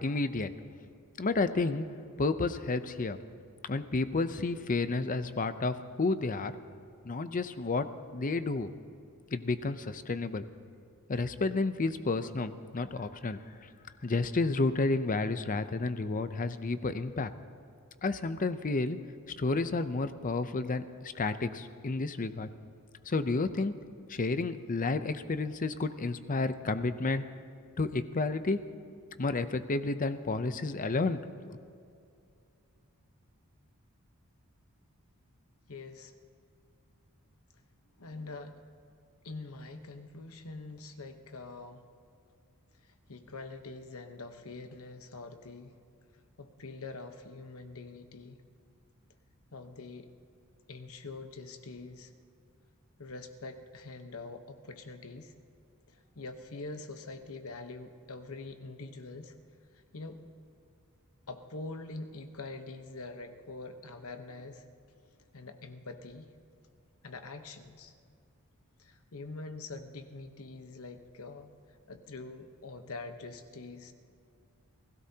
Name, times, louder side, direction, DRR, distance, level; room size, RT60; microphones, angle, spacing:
voice 1, 0.0-0.5 1.2-1.9 2.2-3.2 3.6-6.5 7.0-7.9 8.1-8.7 9.3-10.4 11.1-13.4 14.0-17.3 18.0-19.0 19.4-22.5 23.1-23.7 24.1-27.2 27.8-28.6 29.2-31.2 31.5-31.6, left 3 dB, 35° left, 11 dB, 0.6 m, -31 dB
voice 2, 35.7-36.1 38.0-38.6 39.2-41.8 43.1-45.8 46.4-48.4 49.5-50.1 50.7-52.1 53.0-55.3 55.9-59.3 59.9-60.2 61.3-64.6 65.3-66.3 67.0-67.9 68.8-71.5 71.9-73.9, left 3 dB, 70° left, 7 dB, 1.1 m, -44 dB
29.0 x 16.0 x 2.9 m, 2.4 s
head